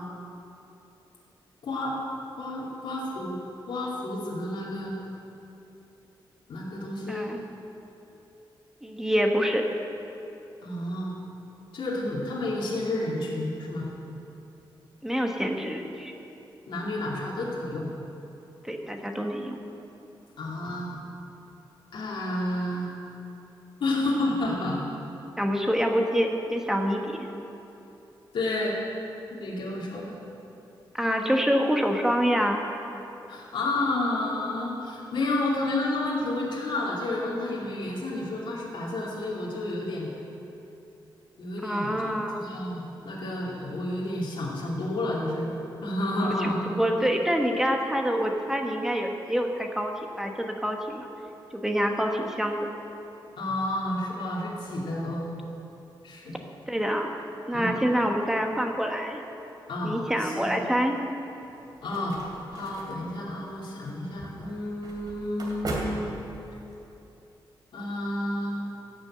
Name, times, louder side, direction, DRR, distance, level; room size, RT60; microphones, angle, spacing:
voice 1, 1.6-2.0 2.4-3.4 3.7-5.0 6.5-7.3 10.6-11.1 11.7-13.9 16.7-17.9 20.4-21.0 21.9-22.9 23.8-24.8 28.3-28.8 29.3-30.2 33.3-40.1 41.4-42.1 42.4-45.5 45.8-46.6 53.4-55.3 56.0-56.4 57.5-57.7 59.7-60.6 61.8-62.2 62.5-66.1 67.7-68.7, left 1 dB, 80° left, -6 dB, 2.6 m, -30 dB
voice 2, 7.1-7.4 8.8-9.6 15.0-16.1 18.6-19.6 25.4-27.3 30.9-32.6 41.6-42.4 46.2-51.1 51.5-52.7 56.7-57.1 57.5-59.2 59.8-61.0, equal, 5° right, 2 dB, 1.2 m, -26 dB
sound 1, 61.4-66.8, right 2 dB, 50° right, 2.6 m, -39 dB
16.5 x 7.1 x 8.7 m, 3.0 s
wide cardioid pair, 160°, 9 cm